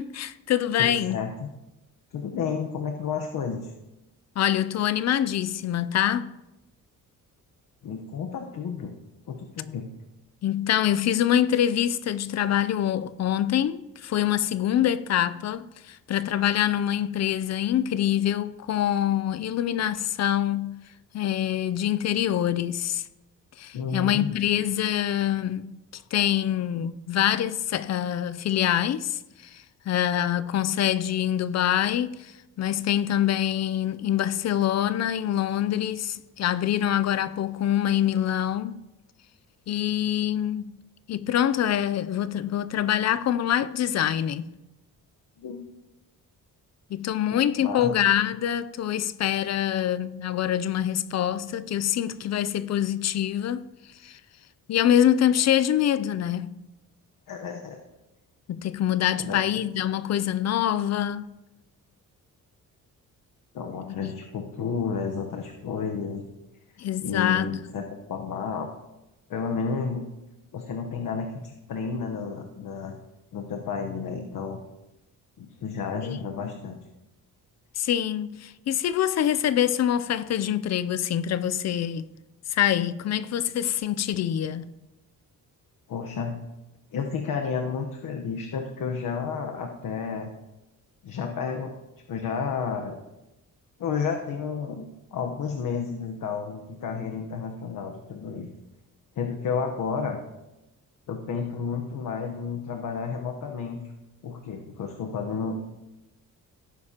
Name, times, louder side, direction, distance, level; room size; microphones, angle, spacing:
voice 1, 0.0-1.2 4.4-6.3 10.4-20.8 21.1-23.0 23.6-38.8 39.7-40.7 41.1-44.5 46.9-53.7 54.0-54.2 54.7-56.5 58.5-61.3 63.9-64.1 66.8-67.5 76.0-76.2 77.8-82.1 82.5-84.6, left 10 dB, 50° left, 0.5 m, -25 dB
voice 2, 0.8-1.5 2.1-3.7 7.8-8.9 9.3-9.9 23.7-24.4 45.4-45.6 47.3-47.9 57.3-57.8 59.2-59.4 63.5-66.2 67.0-67.8 68.1-68.7 69.3-70.0 70.5-73.0 73.3-74.6 75.4-76.8 85.9-86.4 86.9-90.3 91.0-91.7 92.1-93.0 93.8-94.8 95.1-98.5 99.2-100.2 101.1-103.8 104.2-105.6, left 6 dB, 70° left, 1.1 m, -31 dB
17.5 x 9.6 x 2.9 m
wide cardioid pair, 160°, 34 cm